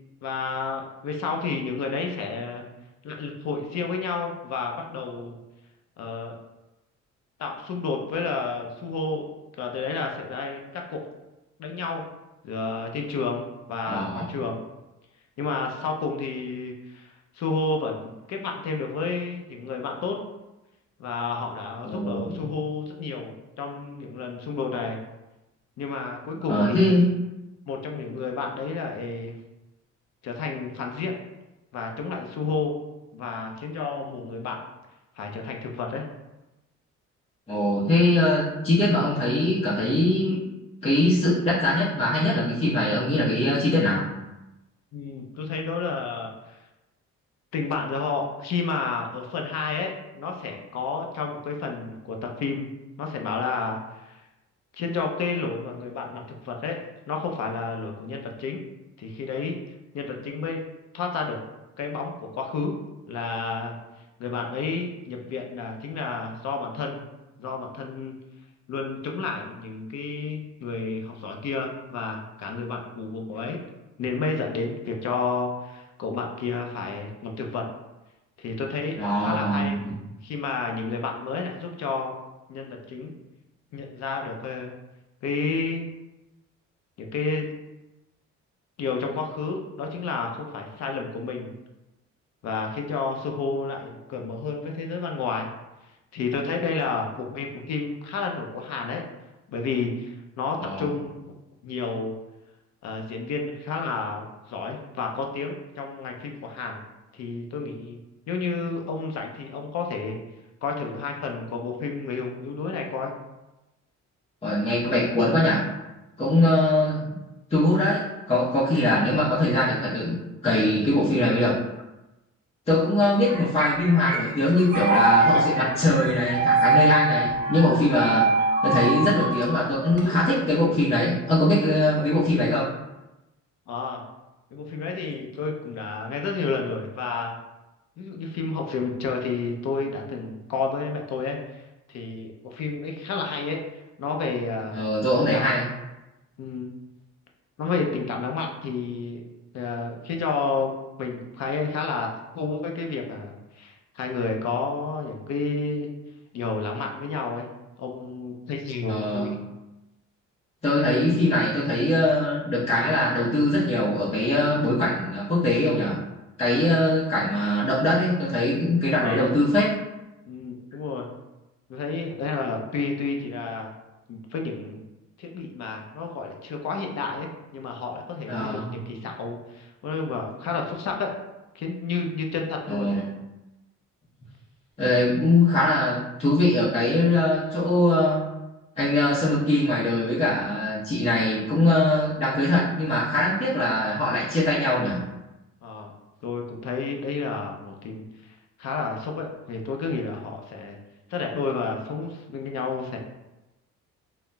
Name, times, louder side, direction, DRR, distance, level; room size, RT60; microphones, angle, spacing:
voice 1, 0.2-2.7 3.0-5.4 6.0-6.4 7.4-9.3 9.6-11.0 11.6-12.0 12.4-13.4 13.7-14.6 15.4-20.2 21.0-25.0 25.8-26.9 27.7-29.3 30.2-31.1 31.7-32.7 33.1-34.6 35.2-36.1 44.9-46.3 47.5-52.7 53.0-54.2 54.8-56.8 57.1-58.6 59.0-59.6 59.9-60.6 60.9-61.4 61.8-62.8 63.1-63.8 64.2-67.0 67.4-68.2 68.7-73.6 74.0-77.6 78.4-79.8 80.2-82.2 82.5-83.1 83.7-84.7 85.2-85.9 87.0-87.5 88.8-91.5 92.4-95.5 96.1-99.1 99.5-101.3 101.6-102.2 102.8-106.8 107.1-108.0 108.3-110.2 110.6-113.1 133.7-134.0 134.5-137.4 138.0-141.6 141.9-143.6 144.0-144.8 145.3-145.5 146.4-146.7 147.6-149.2 149.5-150.7 151.0-155.9 156.3-157.5 157.8-159.4 169.0-169.3 170.3-171.1 171.7-173.7 174.1-174.8 175.2-181.1 181.5-182.9 195.6-195.9 196.2-198.1 198.6-200.8 201.1-203.0, left 4 dB, 60° left, 2 dB, 0.6 m, -30 dB
voice 2, 13.9-14.3 21.8-22.5 26.5-27.1 37.5-40.4 40.8-44.0 79.0-79.9 100.6-100.8 114.4-115.6 116.2-117.2 117.5-121.5 122.7-128.3 128.6-132.7 144.7-145.7 158.9-159.3 160.6-165.9 166.4-169.8 178.3-178.7 182.7-183.1 184.8-188.2 188.8-195.0, left 1 dB, 20° left, -8 dB, 0.7 m, -22 dB
sound 1, 123.0-130.6, right 2 dB, 30° right, 1.0 m, -23 dB
3.8 x 2.0 x 2.2 m, 0.99 s
cardioid pair, 90°, 30 cm